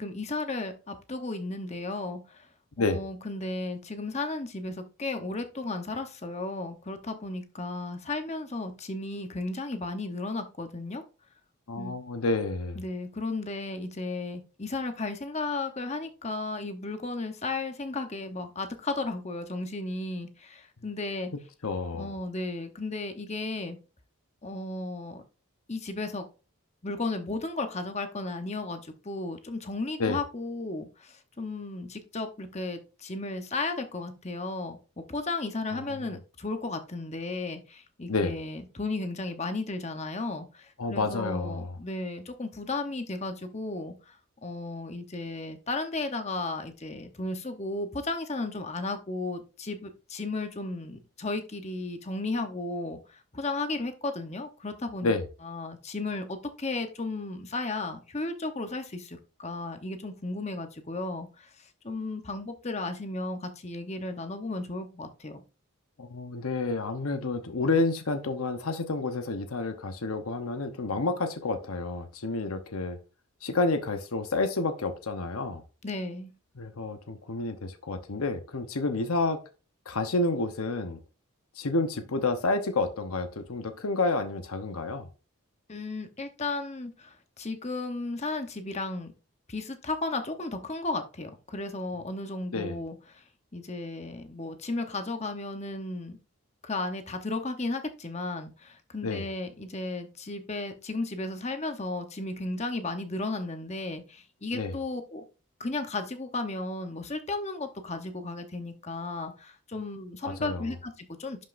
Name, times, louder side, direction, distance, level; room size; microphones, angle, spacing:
voice 1, 0.0-2.4 2.8-11.0 11.8-11.9 12.8-21.3 21.9-23.8 24.4-25.2 25.7-26.3 26.8-34.8 35.1-44.1 44.4-55.1 55.4-61.5 61.8-65.4 75.8-76.3 85.7-89.1 89.5-92.9 93.5-96.2 96.6-105.2 105.6-111.4, left 2 dB, 30° left, 0.9 m, -34 dB
voice 2, 11.7-12.8 21.6-22.1 30.0-30.2 35.7-36.0 38.1-38.3 40.8-41.8 55.0-55.2 66.0-73.0 73.4-75.6 76.6-79.4 79.9-81.0 81.6-85.1 92.5-92.8 99.0-99.2 104.5-104.8 110.2-110.7, left 3 dB, 80° left, 0.9 m, -29 dB
11.5 x 5.4 x 2.6 m
head